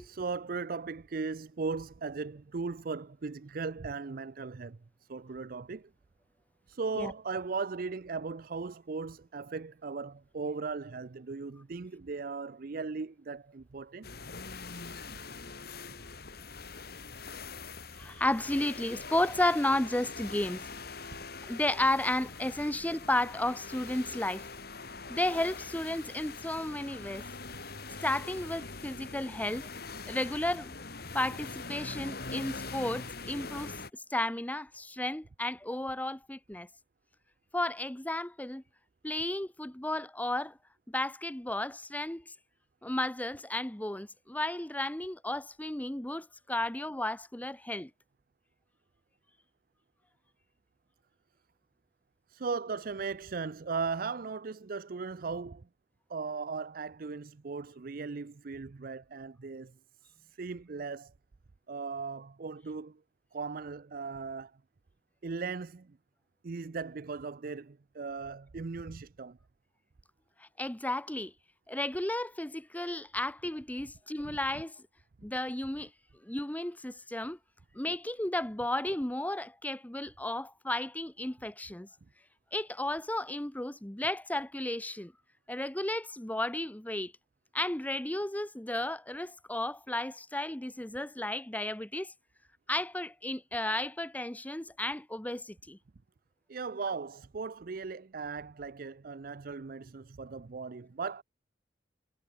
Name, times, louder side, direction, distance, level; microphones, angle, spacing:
voice 1, 0.0-5.9 6.7-14.1 15.9-16.0 52.3-55.7 56.1-59.7 60.2-61.1 61.7-63.0 63.3-64.5 65.2-66.0 66.4-69.4 74.2-74.4 96.5-101.2, right 4 dB, 55° right, 0.5 m, -38 dB
sound 1, 14.0-33.9, left 4 dB, 60° left, 3.1 m, -43 dB
voice 2, 18.0-20.7 21.5-24.5 25.1-27.2 28.0-29.7 30.0-30.7 31.1-36.7 37.5-38.6 39.0-40.6 40.9-42.2 42.8-47.9 70.4-71.3 71.7-74.8 75.2-75.9 76.2-77.4 77.7-81.9 82.5-85.1 85.5-87.1 87.5-92.1 92.7-95.8, left 1 dB, 10° left, 0.8 m, -33 dB
head